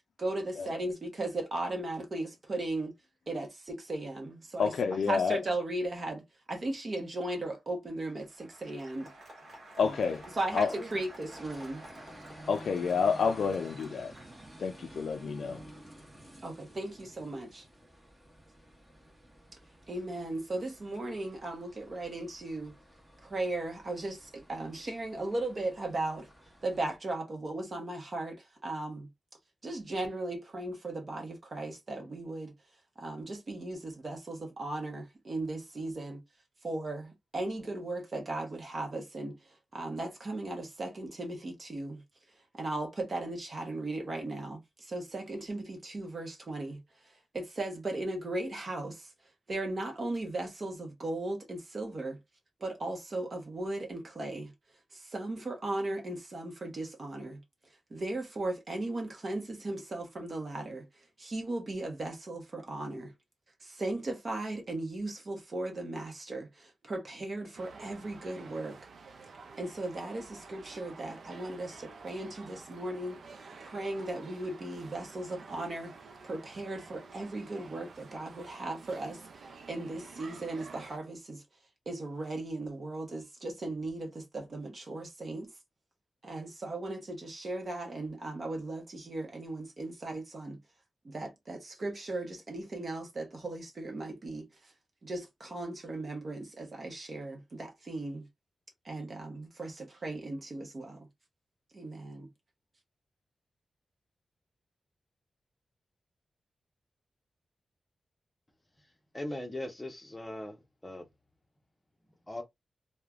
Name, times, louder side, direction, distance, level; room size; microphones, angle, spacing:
voice 1, 0.2-2.9 3.3-4.7 5.1-6.2 6.5-9.1 9.8-9.9 10.4-11.8 16.4-17.7 19.9-22.7 23.2-26.3 26.6-29.1 29.6-32.5 33.0-36.2 36.6-39.4 39.7-42.0 42.5-46.8 47.3-49.1 49.5-52.2 52.6-54.5 54.9-57.4 57.9-60.9 61.2-63.1 63.6-68.8 69.6-73.2 73.6-75.9 76.2-79.2 79.7-81.4 81.9-85.5 86.2-90.6 91.0-94.5 95.0-98.3 98.8-101.1 101.7-102.3, right 2 dB, 40° right, 0.8 m, -37 dB
voice 2, 4.6-5.4 9.8-10.3 10.5-10.7 12.5-14.1 14.6-15.6, left 5 dB, 80° left, 0.4 m, -29 dB
Applause, 7.9-14.8, right 1 dB, 60° right, 1.2 m, -53 dB
sound 1, 9.8-27.0, right 1 dB, 15° right, 0.9 m, -52 dB
sound 2, 67.5-81.0, right 4 dB, 80° right, 0.4 m, -50 dB
voice 3, 109.1-111.0 112.3-112.4, left 1 dB, 15° left, 0.7 m, -39 dB
3.2 x 2.1 x 2.3 m
wide cardioid pair, 130°, 0 cm